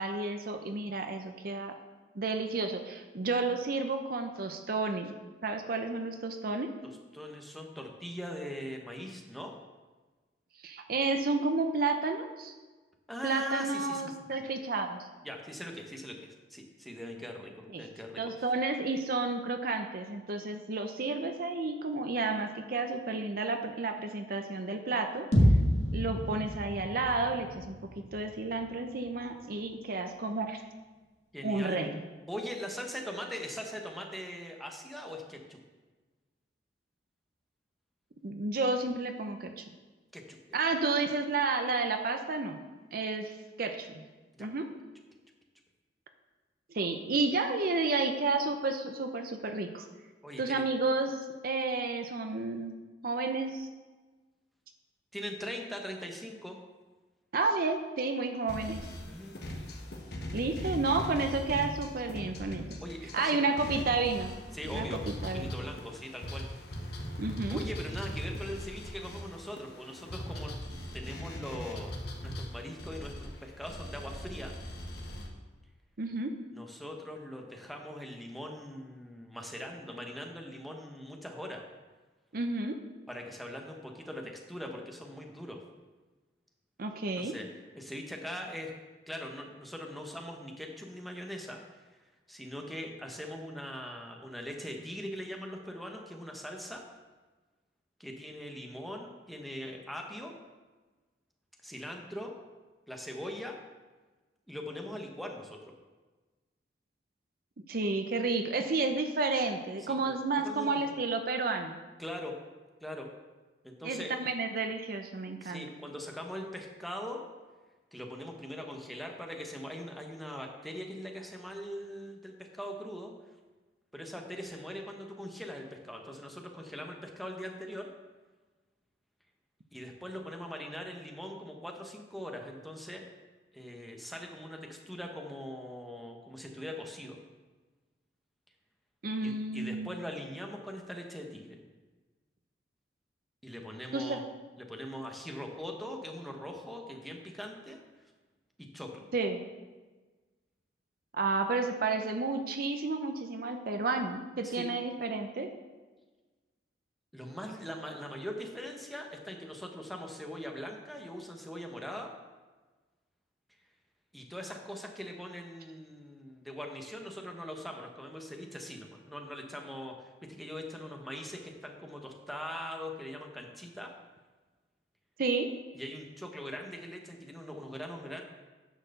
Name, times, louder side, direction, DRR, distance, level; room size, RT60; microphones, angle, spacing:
voice 1, 0.0-1.7 2.1-5.1 5.4-6.7 10.6-12.5 13.2-15.1 17.7-17.8 18.2-25.3 25.9-27.8 28.1-30.6 31.4-32.0 38.2-39.6 40.5-42.6 42.9-44.0 44.4-44.7 46.7-49.9 50.4-52.8 53.0-53.7 57.3-58.9 60.3-62.8 63.1-64.3 64.7-65.5 67.2-67.6 76.0-76.3 82.3-82.8 86.8-87.3 107.7-111.8 113.8-115.6 139.0-139.9 143.9-144.2 149.1-149.4 151.1-155.5 175.2-175.5, right 3 dB, 55° right, 6 dB, 0.7 m, -31 dB
voice 2, 7.1-9.6 13.1-14.0 15.2-18.5 31.3-31.8 32.3-35.6 40.1-40.6 44.4-44.5 50.2-50.6 55.1-56.6 59.1-59.3 60.6-60.8 62.8-63.4 64.5-66.5 67.5-70.6 70.9-72.0 72.2-74.5 76.5-81.6 83.1-85.6 87.2-87.5 87.7-88.7 89.1-91.9 92.3-96.8 98.0-100.3 101.6-102.3 102.9-103.6 104.5-105.7 109.8-110.0 110.4-110.8 112.0-112.4 112.8-113.1 113.6-114.1 115.4-117.2 117.9-123.1 123.9-127.9 129.7-133.0 133.5-137.2 139.2-141.6 143.4-144.3 144.6-147.8 148.6-149.1 154.4-154.7 157.1-162.1 164.1-173.9 175.7-178.2, equal, ahead, 1 dB, 1.1 m, -41 dB
sound 1, 25.3-29.3, equal, 40° left, 1.6 m, -29 dB
sound 2, 58.5-63.2 63.6-75.3, equal, 65° left, 1.3 m, -40 dB
10.0 x 4.7 x 6.6 m, 1.2 s
head